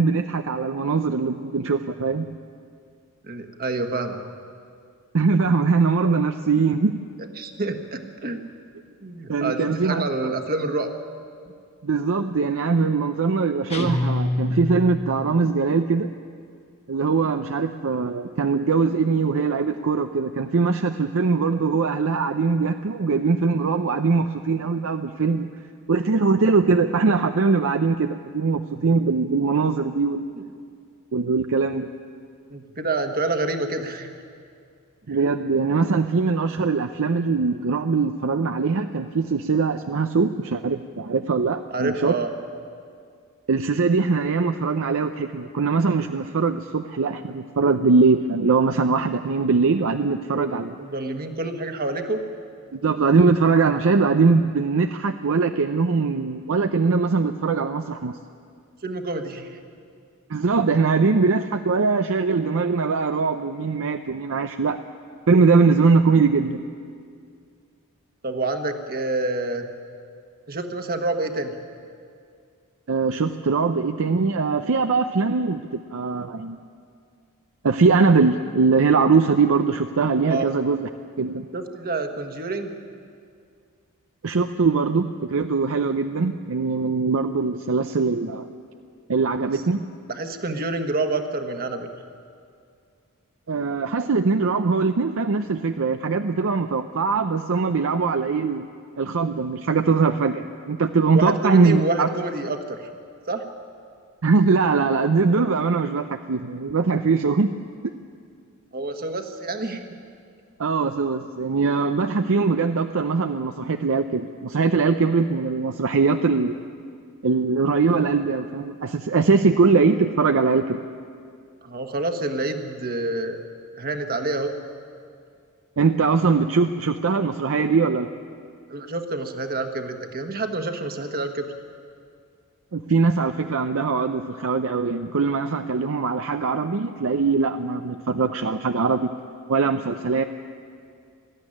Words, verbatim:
بنضحك على المناظر اللي بنشوفها، فاهم؟ ايوه فاهم. فاهم، احنا مرضى نفسيين. يعني قاعدين كان في بتضحكوا على الافلام الرعب. بالظبط، يعني عارف منظرنا بيبقى شبه. كان في فيلم بتاع رامز جلال كده، اللي هو مش عارف آه، كان متجوز ايمي وهي لعيبه كوره وكده. كان في مشهد في الفيلم برضه هو اهلها قاعدين بياكلوا وجايبين فيلم رعب وقاعدين مبسوطين قوي بقى بالفيلم، واقتلوا واقتلوا كده. فاحنا حرفيا بنبقى قاعدين كده قاعدين مبسوطين بال- بالمناظر دي وال- وال- والكلام ده. انتوا كده انتوا عيله غريبه كده. بجد يعني مثلا في من اشهر الافلام الرعب اللي اتفرجنا عليها كان في سلسله اسمها سو، مش عارف عارفها ولا لا، عارفها مشاط. اه. السلسله دي احنا ايام ما اتفرجنا عليها وضحكنا. كنا مثلا مش بنتفرج الصبح، لا احنا بنتفرج بالليل، فاهم؟ اللي هو مثلا واحده اتنين بالليل وقاعدين بنتفرج على. مضلمين كل حاجه حواليكم. بالظبط، قاعدين بنتفرج على مشاهد وقاعدين بنضحك ولا كانهم ولا كاننا مثلا بنتفرج على مسرح مصر. فيلم كوميدي. بالظبط، احنا قاعدين بنضحك ولا شاغل دماغنا بقى رعب ومين مات ومين عاش، لا. الفيلم ده بالنسبه لنا كوميدي جدا. طب وعندك آه... شفت مثلا رعب ايه تاني؟ آه شفت رعب ايه تاني؟ آه فيها بقى افلام بتبقى يعني. آه، في انابل اللي هي العروسه دي برضو شفتها، ليها كذا اه. جزء حلو جدا. شفت ذا كونجورينج؟ شفته برضو، فكرته حلوه جدا، يعني من برضو السلاسل اللي, اللي عجبتني. بحس كونجورينج رعب اكتر من انابل. آه، حاسس الاتنين رعب، هو الاتنين فاهم نفس الفكره، يعني الحاجات بتبقى متوقعه بس هم بيلعبوا على ايه، الخضه، مش حاجه تظهر فجاه، انت بتبقى واحد متوقع كوميدي ان. وواحد كوميدي اكتر، صح؟ لا لا لا، دي- دول بامانه مش بضحك فيهم، مش بضحك فيه شو. هو سو بس يعني. اه بس بس يعني بضحك فيهم بجد اكتر مثلا من مسرحيه العيال كبرت. مسرحيه العيال كبرت من المسرحيات ال- القريبه لقلبي أوي، فاهم؟ أساس اساسي كل عيد تتفرج على العيال كبرت. هو خلاص العيد آه، هانت عليه اهو. انت اصلا بتشوف شفتها المسرحيه دي ولا لا؟ انا شفت مسرحيات العيال كبرت اكيد، مفيش حد ما شافش مسرحيات العيال كبرت. في ناس على فكره عندها عقد في الخواجه قوي، يعني كل ما مثلا اكلمهم على حاجه عربي تلاقيه لا ما بنتفرجش على حاجه عربي ولا مسلسلات.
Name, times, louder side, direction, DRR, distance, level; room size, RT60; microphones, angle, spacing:
voice 1, 0.0-2.3 5.1-7.0 9.3-10.4 11.8-16.1 16.9-25.5 25.9-30.2 31.1-31.9 35.1-42.2 43.5-50.7 52.7-58.2 60.3-64.8 65.3-66.6 72.9-76.6 77.6-80.9 81.2-81.5 84.2-88.5 89.1-89.8 93.5-98.7 99.0-102.1 104.2-107.5 110.6-116.5 117.2-120.8 125.8-128.1 132.7-139.1 139.5-140.2, right 4 dB, 65° right, 7 dB, 0.6 m, -21 dB
voice 2, 3.2-4.2 7.2-8.4 9.0-10.9 28.7-28.9 30.4-30.5 31.7-31.8 32.5-34.1 35.1-35.2 41.7-42.3 50.4-50.5 50.8-52.2 58.8-59.6 68.2-69.7 70.5-71.5 80.2-80.5 81.5-82.7 90.1-91.9 101.1-102.8 103.3-103.4 108.7-110.0 121.6-123.4 123.8-124.5 128.7-131.5, right 2 dB, 40° right, 6 dB, 1.5 m, -28 dB
Dist Chr B Mid-G up pm, 13.7-15.4, left 2 dB, 30° left, 1.4 m, -26 dB
20.0 x 14.0 x 9.9 m, 2.2 s
head